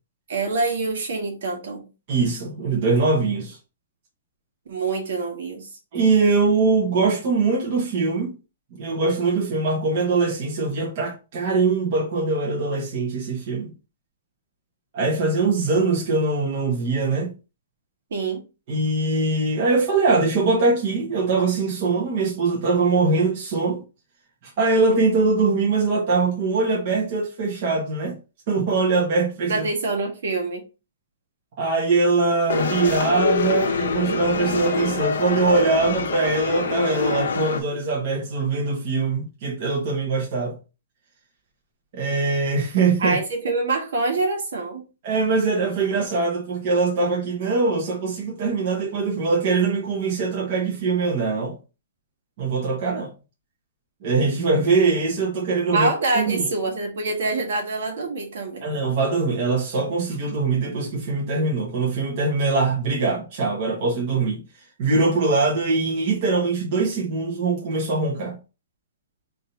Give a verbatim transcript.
Ela e o Shane Tatum. Isso, os dois novinhos. Muito novinhos. E eu gosto muito do filme. Eu gosto muito do filme, marcou minha adolescência. Eu via pra caramba quando eu era adolescente esse filme. Aí fazia uns anos que eu não, não via, né? Sim. E aí eu falei, ah, deixa eu botar aqui. Eu tava sem sono, minha esposa tava morrendo de sono. Aí ela tentando dormir, mas ela tava com um olho aberto e outro fechado, né? Um olho aberto e Presta fechado. atenção no filme. Aí ela virava e continuava prestando atenção. Quando eu olhava pra ela, ela tava ela lá com os olhos abertos ouvindo o filme, que ela também gostava. É, Ah, esse filme marcou uma geração. é mas era, foi engraçado, porque ela estava aqui, não, eu só consigo terminar depois do filme. Ela querendo me convencer a trocar de filme. Eu, não, não vou trocar, não. A gente vai ver esse, eu tô querendo ver. Maldade sua, você podia ter ajudado ela a dormir também. Ah, não, vá dormir. Ela só conseguiu dormir depois que o filme terminou. Quando o filme terminou, ela, obrigado, tchau, agora eu posso ir dormir. Virou pro lado e em literalmente dois segundos ron- começou a roncar.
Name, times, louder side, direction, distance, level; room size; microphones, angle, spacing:
voice 1, 0.3-1.9 4.7-5.7 18.1-18.4 29.5-30.6 43.0-44.8 55.7-58.7, right 3 dB, 65° right, 1.5 m, -25 dB
voice 2, 2.1-3.6 5.9-8.3 8.7-13.7 14.9-17.3 18.7-23.8 24.6-28.2 28.5-29.7 31.6-40.6 41.9-43.2 45.0-51.6 52.4-53.1 54.0-55.9 56.1-56.4 58.6-64.4 64.8-68.4, right 3 dB, 30° right, 1.1 m, -22 dB
sound 1, 32.5-37.6, left 4 dB, 80° left, 1.0 m, -25 dB
3.7 x 2.7 x 4.5 m
hypercardioid pair, 175°, 0 cm